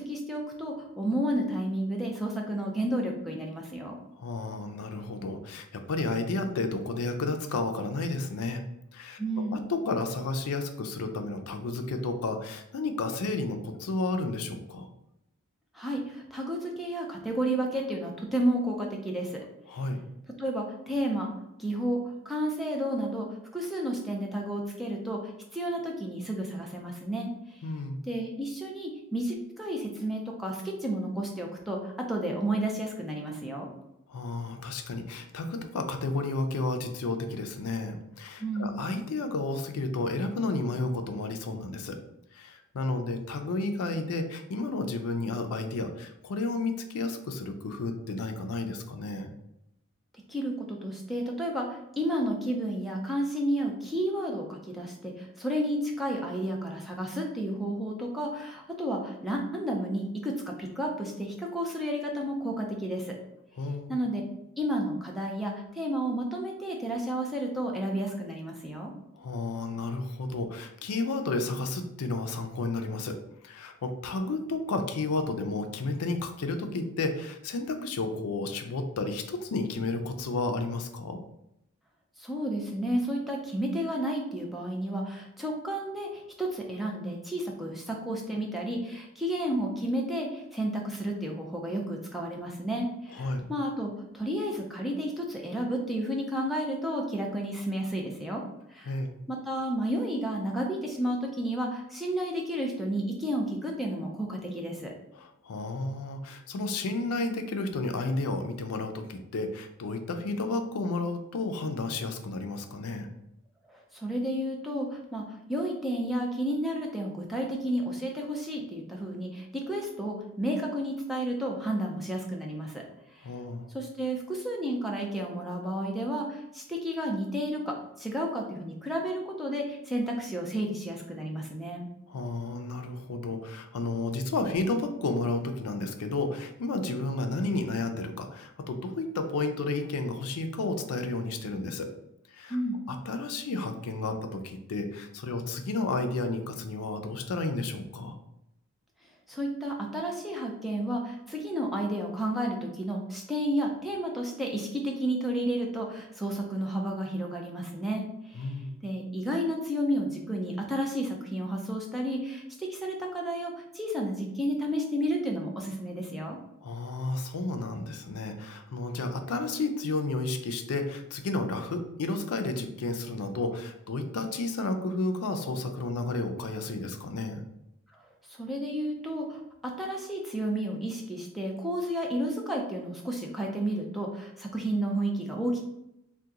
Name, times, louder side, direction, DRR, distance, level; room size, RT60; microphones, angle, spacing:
voice 1, 0.0-4.0 9.2-9.6 15.7-19.4 20.4-21.3 21.6-23.3 23.5-27.6 28.1-33.7 38.4-38.8 50.3-63.2 63.9-64.2 64.6-68.9 82.2-98.4 98.7-98.9 99.3-104.9 113.7-122.8 123.1-123.3 123.7-131.9 142.5-142.8 149.3-158.5 158.8-166.4 177.9-178.0 178.3-185.6, right 1 dB, ahead, -2 dB, 0.4 m, -32 dB
voice 2, 4.1-8.6 8.9-9.2 9.5-14.9 19.7-20.0 27.6-28.0 34.1-42.0 42.3-49.3 63.5-63.9 69.2-73.2 73.4-81.2 93.1-93.4 98.9-99.1 105.1-113.1 123.2-123.7 132.1-141.9 142.3-142.6 142.9-148.2 158.4-158.7 166.6-177.4, left 3 dB, 90° left, 6 dB, 0.4 m, -32 dB
2.8 x 2.2 x 3.6 m, 0.81 s
head